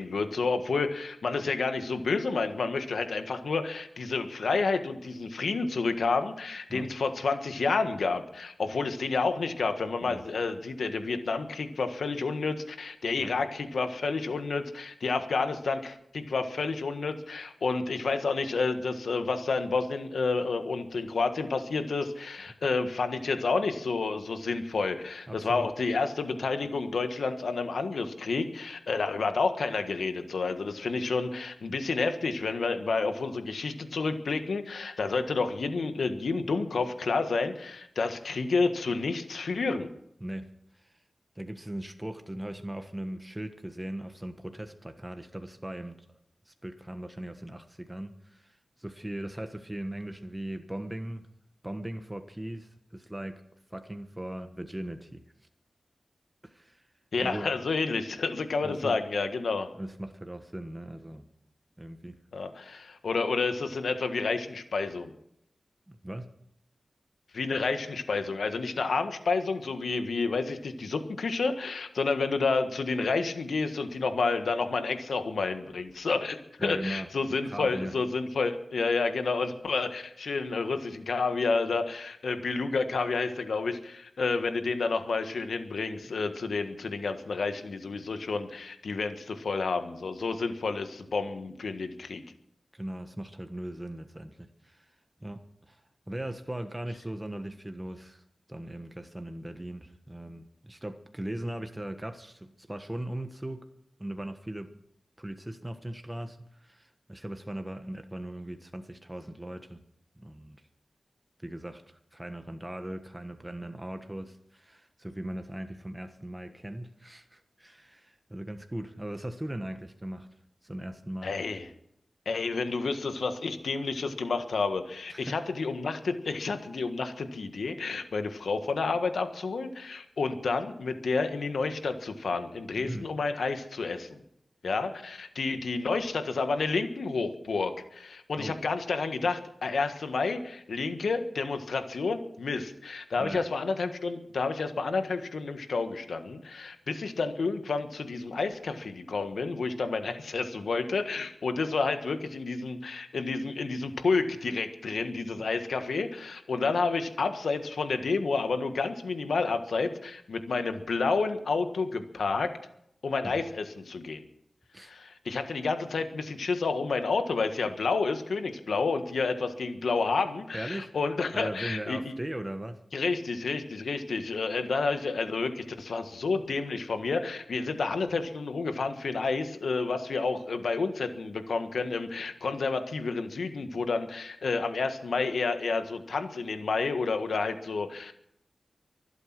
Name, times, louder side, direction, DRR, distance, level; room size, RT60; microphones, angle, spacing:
voice 1, 0.0-39.9 57.1-59.7 62.3-65.1 67.3-92.2 121.2-121.7 122.2-134.2 134.6-162.5 163.0-164.2 164.8-172.1 172.9-188.1, left 4 dB, 85° left, 8 dB, 1.5 m, -30 dB
voice 2, 25.3-25.7 40.2-40.5 40.7-40.9 41.3-46.0 46.5-51.3 51.6-53.4 53.7-55.2 56.4-56.8 57.2-57.5 58.6-59.0 59.7-61.3 61.8-62.2 65.9-66.3 76.6-77.9 92.7-94.9 95.2-95.4 95.7-95.8 96.1-98.2 98.5-103.7 104.0-104.7 105.2-109.8 110.2-110.6 111.4-120.3 120.6-121.3 125.1-125.4 132.7-133.1 138.4-138.5 143.2-143.4 155.4-155.5 163.2-163.4 164.7-164.9 170.5-170.9 171.3-172.8, right 1 dB, 15° right, 7 dB, 1.3 m, -39 dB
24.0 x 8.2 x 6.0 m, 0.75 s
cardioid pair, 50°, 0 cm